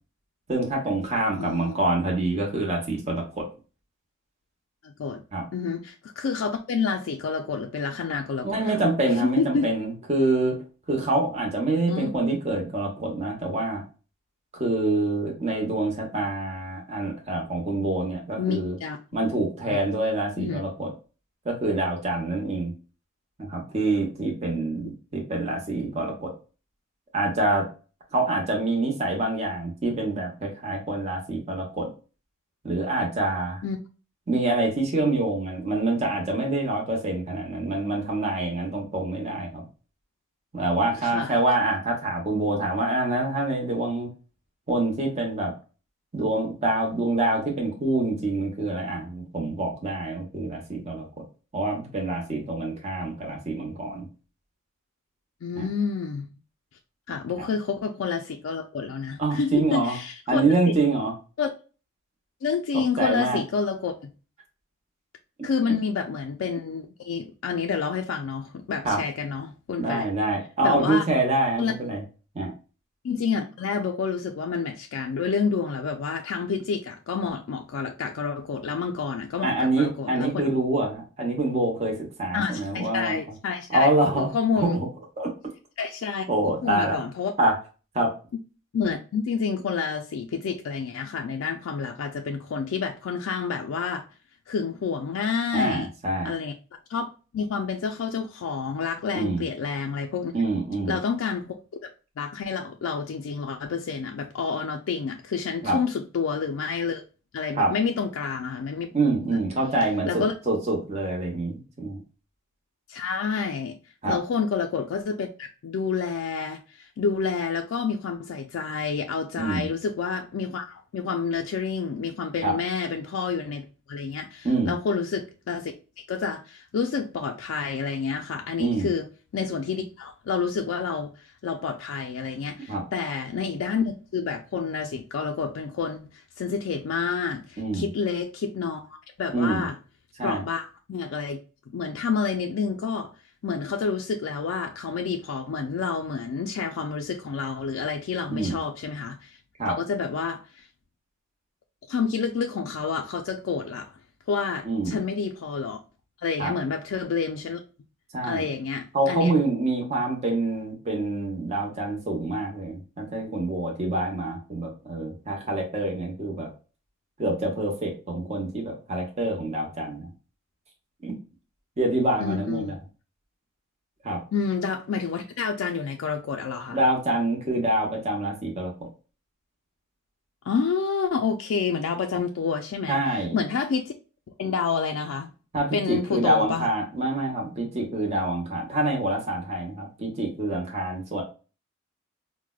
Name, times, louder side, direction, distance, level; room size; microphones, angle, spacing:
voice 1, 0.5-3.4 5.3-5.4 8.4-10.5 10.9-13.8 14.5-18.8 19.1-20.9 21.4-22.7 23.4-26.3 27.1-27.7 28.1-31.9 32.6-33.6 34.3-39.7 40.5-44.1 44.7-45.5 46.1-51.2 51.5-54.1 55.6-55.7 57.4-57.5 59.2-60.0 60.3-61.1 63.0-63.4 68.8-69.0 69.8-72.0 72.3-72.5 79.4-83.2 83.7-84.9 85.2-85.3 86.3-87.0 87.4-87.5 87.9-88.1 95.5-96.3 99.1-99.4 100.3-101.0 105.6-105.8 107.6-107.7 108.9-112.0 114.0-114.2 119.4-119.7 122.4-122.5 124.4-124.7 128.6-128.9 132.7-132.8 137.6-137.9 139.3-139.7 140.2-140.4 148.3-148.6 149.6-149.7 154.6-155.0 156.4-156.5 158.1-158.4 158.9-166.5 167.2-170.1 171.0-171.1 171.8-172.7 174.0-174.2 176.7-178.7 182.9-183.4 185.5-191.2, right 2 dB, 35° right, 0.8 m, -26 dB
voice 2, 1.4-1.7 4.8-5.2 5.5-8.8 9.2-9.7 11.9-12.1 18.4-19.0 19.7-19.8 20.4-20.6 33.6-33.8 41.0-41.4 55.4-56.3 57.1-60.4 61.4-61.5 62.4-64.1 65.4-70.1 70.6-71.0 71.6-71.7 73.0-80.5 82.3-83.9 84.2-84.8 85.8-86.3 86.6-87.3 88.7-94.0 94.5-95.9 96.2-96.5 96.9-97.1 97.3-100.3 100.9-101.6 101.8-101.9 102.2-107.0 107.3-108.9 110.0-110.3 112.9-113.8 114.1-125.7 126.1-129.1 129.3-139.7 140.2-141.4 141.7-143.1 143.4-149.4 149.7-150.7 151.9-154.0 154.3-155.8 156.2-157.6 158.2-159.3 172.2-172.8 174.3-176.8 180.5-183.9 184.4-185.3 185.7-186.7, left 5 dB, 85° left, 0.3 m, -29 dB
4.6 x 2.1 x 2.2 m
head